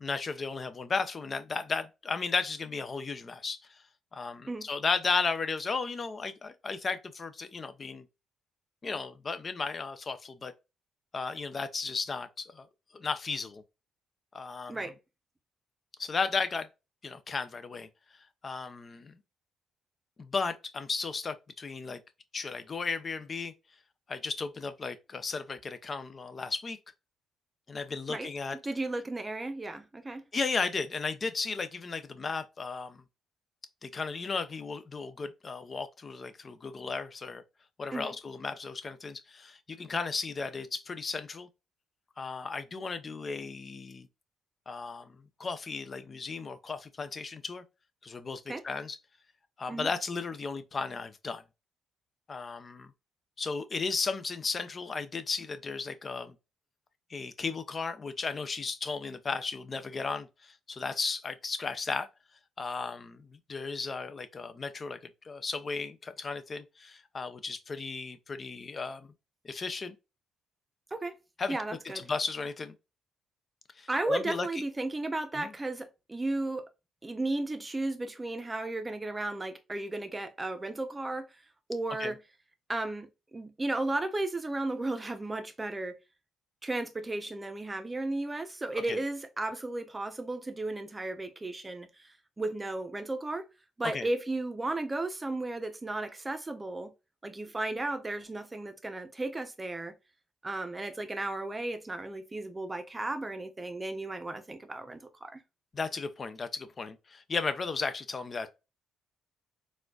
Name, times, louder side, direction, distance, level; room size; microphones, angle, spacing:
voice 1, 0.0-3.8 4.1-8.0 8.8-10.5 11.1-12.6 12.9-13.6 14.3-14.9 16.0-16.7 17.0-17.9 18.4-19.2 20.2-22.0 22.3-23.5 24.1-26.8 27.7-28.6 30.3-33.0 33.8-37.4 37.8-41.5 42.2-44.1 44.7-47.6 48.0-49.0 49.6-51.4 52.3-52.9 53.4-56.3 57.1-62.1 62.6-65.0 65.2-69.1 69.4-69.9 71.4-71.6 71.9-72.7 73.8-74.5 75.3-75.5 82.0-82.1 88.9-89.0 93.8-94.1 105.7-108.5, left 4 dB, 35° left, 0.5 m, -35 dB
voice 2, 28.6-30.2 37.9-38.1 48.5-48.6 49.7-49.9 70.9-71.1 71.5-72.0 73.9-76.7 77.0-81.3 81.7-82.2 82.7-86.0 86.6-92.1 92.4-93.4 93.8-96.9 97.2-99.9 100.4-105.4, right 2 dB, 20° right, 0.7 m, -34 dB
4.2 x 2.4 x 2.3 m
cardioid pair, 90°, 0 cm